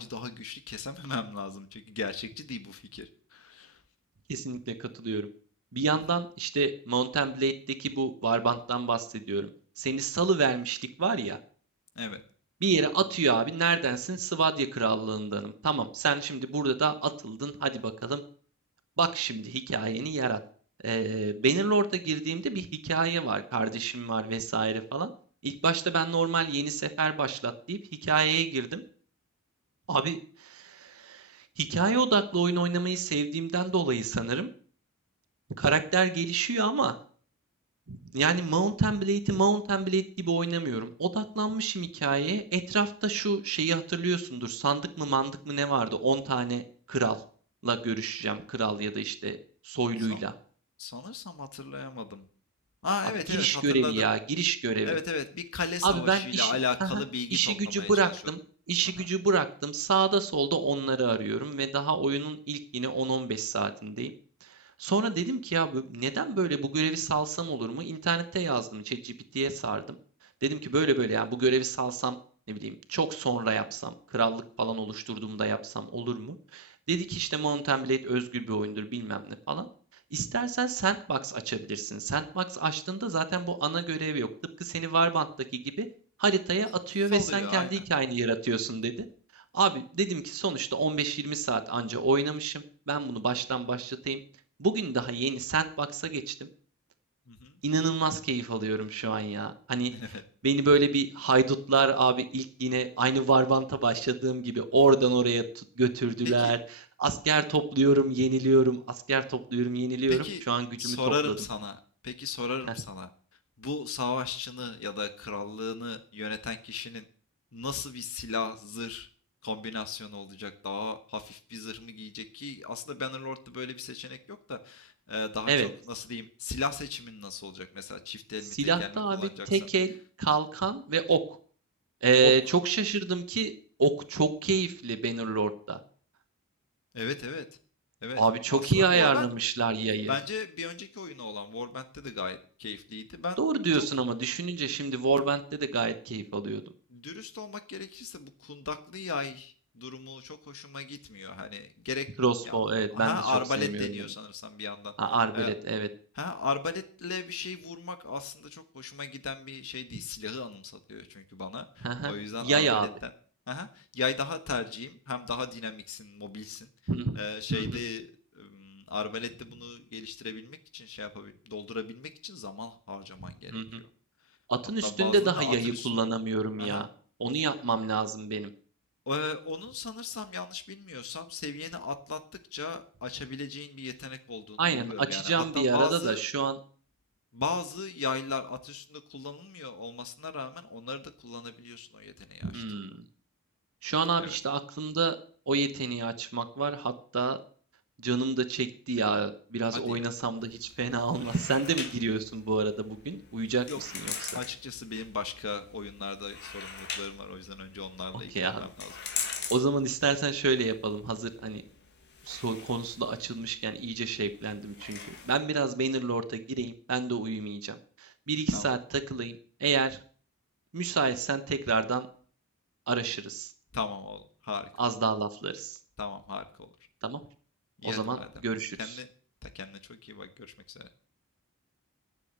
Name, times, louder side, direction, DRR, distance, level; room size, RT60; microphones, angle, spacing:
voice 1, 0.0-3.8 5.9-6.2 11.9-12.2 50.0-50.3 50.8-52.3 52.8-54.0 54.8-58.2 58.8-59.1 87.0-87.8 97.3-97.6 99.9-100.2 106.2-106.5 110.1-110.5 110.8-113.1 113.6-117.1 117.5-119.1 119.4-130.0 132.2-132.3 136.9-137.4 138.0-138.2 138.5-139.3 139.8-143.4 143.7-143.9 146.9-152.1 152.4-152.6 152.9-155.5 156.1-163.1 163.5-166.7 167.1-173.9 174.8-176.0 176.6-176.9 177.4-177.5 179.1-182.2 182.5-186.2 187.3-192.8 194.2-194.4 199.7-200.1 203.6-204.0 204.3-209.0 218.5-218.8 223.7-225.0 226.0-226.7 227.8-228.4 228.8-229.1 229.4-230.9, left 4 dB, 80° left, 11 dB, 1.2 m, -36 dB
voice 2, 4.3-5.3 5.7-7.5 7.8-9.5 9.8-11.4 12.6-18.2 19.0-20.4 20.8-25.1 25.4-28.8 29.9-31.3 31.6-34.5 35.6-36.9 37.9-46.6 46.9-47.2 47.6-49.4 49.6-50.3 53.3-55.0 55.8-56.5 56.8-57.0 57.3-58.4 58.7-64.1 64.8-70.0 70.4-72.2 72.5-79.7 80.1-84.3 84.6-85.3 85.5-85.9 86.2-89.1 89.5-94.2 94.6-96.5 97.6-99.9 100.4-106.6 107.0-111.0 125.5-125.7 128.6-129.9 130.2-131.2 132.0-132.4 132.7-133.5 133.8-135.8 138.2-140.1 143.4-146.6 152.2-153.2 153.6-153.9 155.0-155.9 161.8-162.1 162.4-162.9 166.9-167.2 167.5-167.8 173.5-173.8 174.5-176.9 177.2-178.5 184.6-186.6 192.4-192.9 193.8-195.2 195.5-197.4 198.0-204.3 208.3-208.6 209.5-211.6 212.3-215.0 215.2-220.0 220.7-222.1 222.9-223.5 224.8-225.8 227.0-227.2 227.8-228.9, right 4 dB, 85° right, 11 dB, 1.1 m, -28 dB
sound 1, 200.4-215.4, left 6 dB, 50° left, 1.7 m, -43 dB
10.5 x 7.1 x 8.0 m, 0.43 s
head